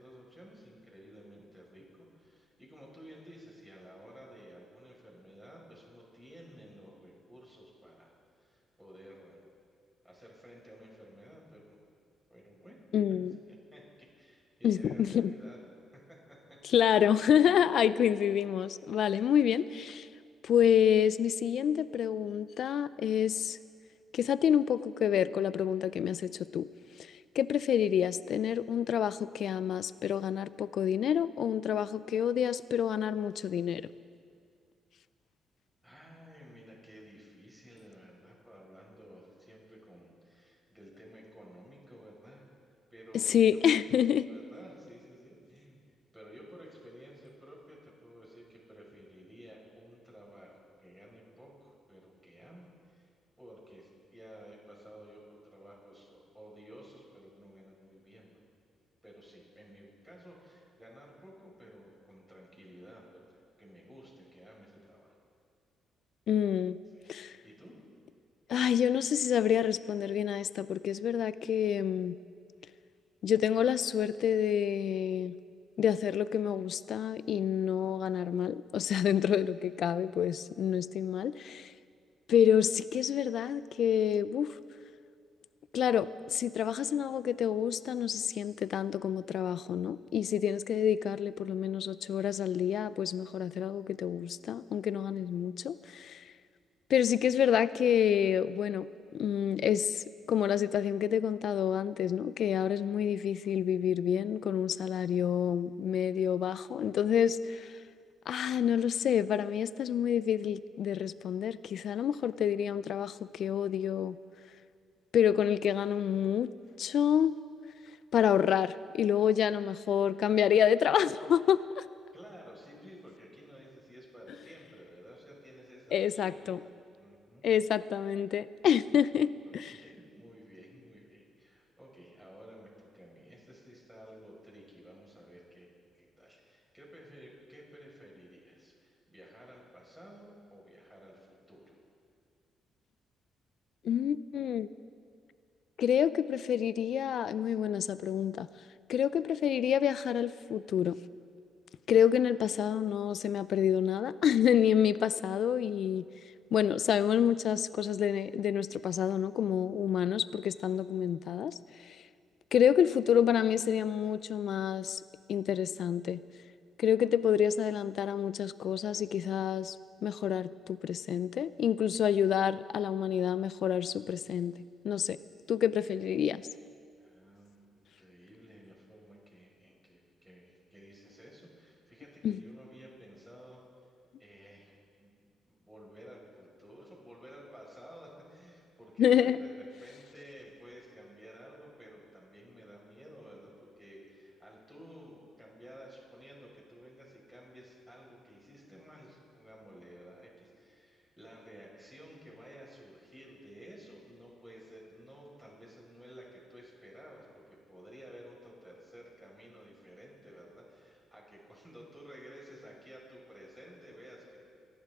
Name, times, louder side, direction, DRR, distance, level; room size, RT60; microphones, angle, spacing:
voice 1, 0.0-9.4 10.0-11.8 12.3-12.8 13.1-15.6 15.9-16.6 19.2-19.4 35.8-42.4 42.9-43.8 44.3-53.1 53.4-58.4 59.0-65.2 66.9-67.1 67.4-67.7 119.5-119.6 122.1-126.7 127.0-127.5 129.4-135.7 136.0-141.8 177.0-183.9 184.2-184.7 185.0-189.5 189.8-214.4, equal, 5° right, -3 dB, 5.1 m, -53 dB
voice 2, 12.9-13.4 14.6-15.3 16.7-20.1 20.4-23.6 24.1-26.7 27.0-33.9 43.3-44.3 66.3-66.8 67.1-67.3 68.5-72.2 73.2-75.4 75.8-81.7 82.3-84.5 85.7-96.2 96.9-98.9 99.1-107.7 108.3-114.2 115.1-116.5 116.8-117.4 118.1-121.8 125.9-126.6 127.4-129.7 143.8-144.7 145.8-148.5 148.9-151.0 151.9-156.0 156.5-161.5 161.8-162.0 162.5-165.0 165.3-166.2 166.8-169.8 170.0-174.5 174.8-175.2 175.5-176.5 182.2-182.4 189.0-189.4, left 9 dB, 65° left, 16 dB, 0.4 m, -28 dB
29.5 x 11.5 x 3.7 m, 2.3 s
cardioid pair, 90°, 0 cm